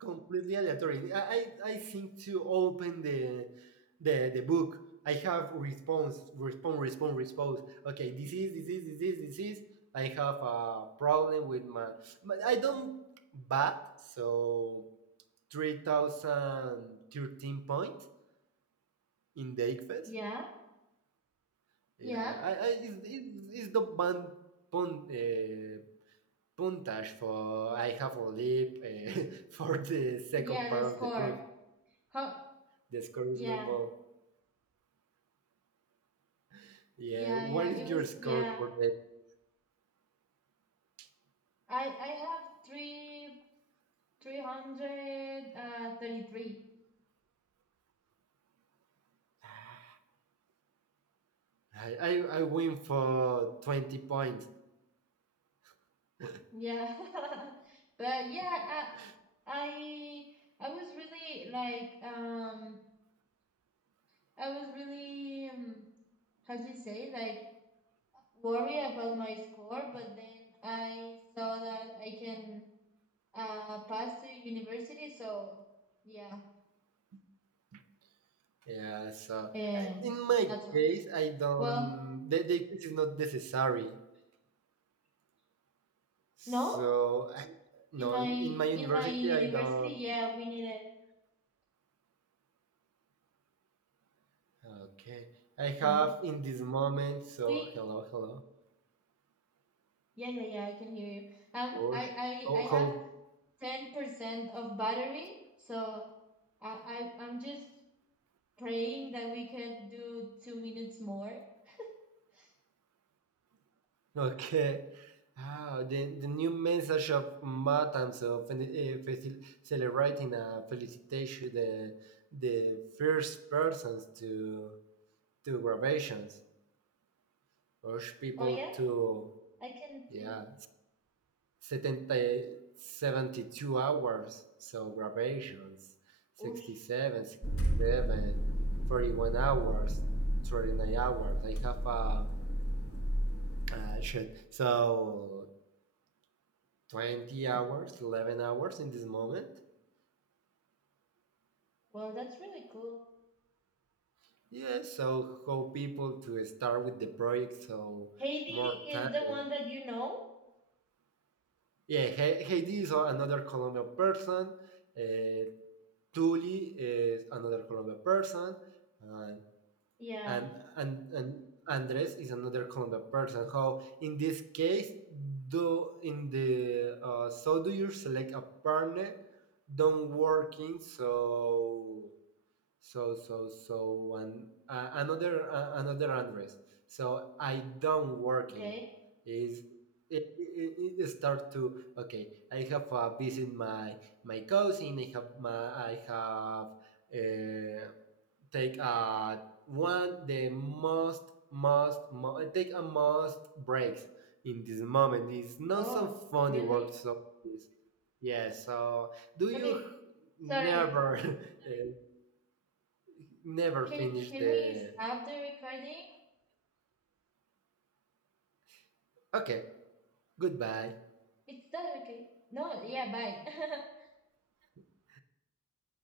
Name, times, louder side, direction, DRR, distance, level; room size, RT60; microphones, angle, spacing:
voice 1, 0.0-3.5 4.0-4.8 5.0-9.6 9.9-12.9 13.3-13.8 14.2-14.9 15.5-18.0 19.4-20.0 22.0-24.3 24.7-25.8 26.6-31.3 32.9-33.9 36.5-38.9 49.4-49.9 51.7-54.4 56.2-56.4 77.1-77.2 78.7-84.0 86.4-87.5 87.9-90.0 94.6-95.2 95.6-98.4 101.7-102.0 102.5-102.9 114.1-115.1 115.4-121.9 122.3-124.7 125.5-126.3 127.8-129.3 130.1-130.6 131.6-132.6 132.8-135.8 136.4-137.4 137.8-138.4 138.9-140.0 140.4-142.3 143.7-144.3 144.5-145.5 146.9-149.5 154.5-158.1 158.5-159.3 161.9-164.5 165.0-165.5 166.1-168.6 169.0-169.4 170.3-171.4 171.7-179.2 179.7-182.1 182.9-186.5 187.0-188.7 189.3-189.6 190.1-194.0 194.2-196.7 197.1-197.9 198.5-199.4 199.7-201.2 201.5-204.0 204.4-207.2 207.4-207.6 208.2-209.8 210.4-211.9 213.2-214.9 219.3-219.6 220.4-221.0, right 6 dB, 90° right, 11 dB, 0.4 m, -33 dB
voice 2, 20.1-20.5 22.0-22.4 30.4-31.4 32.1-32.4 33.3-33.8 37.2-38.6 41.7-43.4 44.2-46.6 56.5-58.9 59.5-60.2 60.6-62.8 64.4-65.9 66.4-67.4 68.4-72.6 73.3-75.6 76.1-76.4 79.5-80.1 80.5-80.6 81.6-81.9 86.5-86.8 88.0-90.8 95.8-96.1 97.4-97.7 100.2-102.9 103.6-106.0 106.6-107.6 108.6-111.9 112.3-112.5 128.4-128.7 129.6-130.4 136.4-136.7 151.9-153.0 158.2-160.2 170.0-170.5 188.6-188.8 205.7-206.1 206.5-206.8 209.5-209.8 210.5-210.9 213.9-216.1 221.5-222.2 222.5-224.1, equal, 5° right, -3 dB, 0.5 m, -39 dB
sound 1, 137.4-144.1, equal, 70° left, 0.9 m, -32 dB
7.4 x 5.7 x 2.6 m, 0.92 s
head